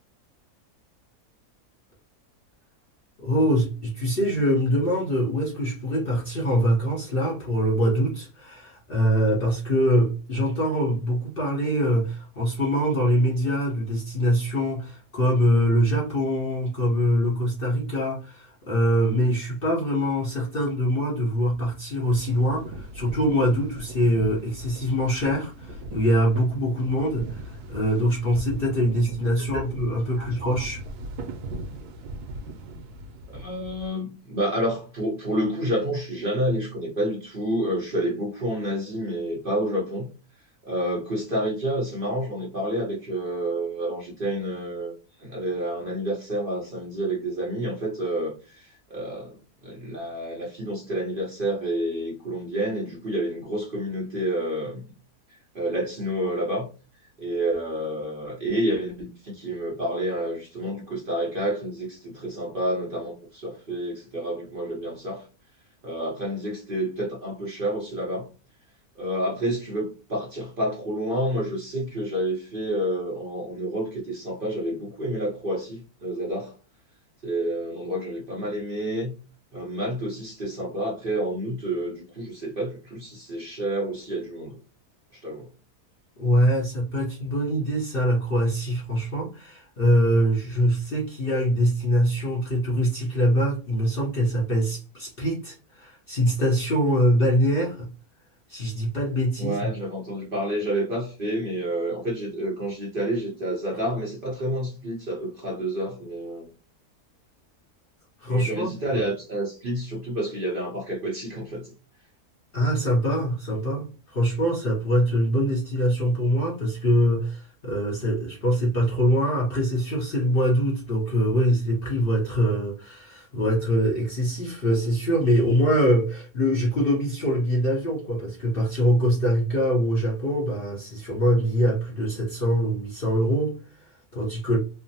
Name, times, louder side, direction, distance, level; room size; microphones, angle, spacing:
voice 1, 3.2-30.8 86.2-97.9 98.5-99.7 108.2-109.0 112.5-134.6, equal, 45° left, 0.8 m, -23 dB
sound 1, 22.0-33.9, right 1 dB, 85° right, 1.1 m, -39 dB
voice 2, 30.2-30.5 33.3-40.1 40.7-54.9 55.5-56.7 57.2-65.3 65.8-68.3 68.9-76.5 77.2-79.1 79.5-84.6 85.1-85.5 99.4-106.5 108.3-111.7, right 1 dB, 45° right, 0.8 m, -29 dB
3.3 x 2.0 x 2.6 m
omnidirectional pair, 1.6 m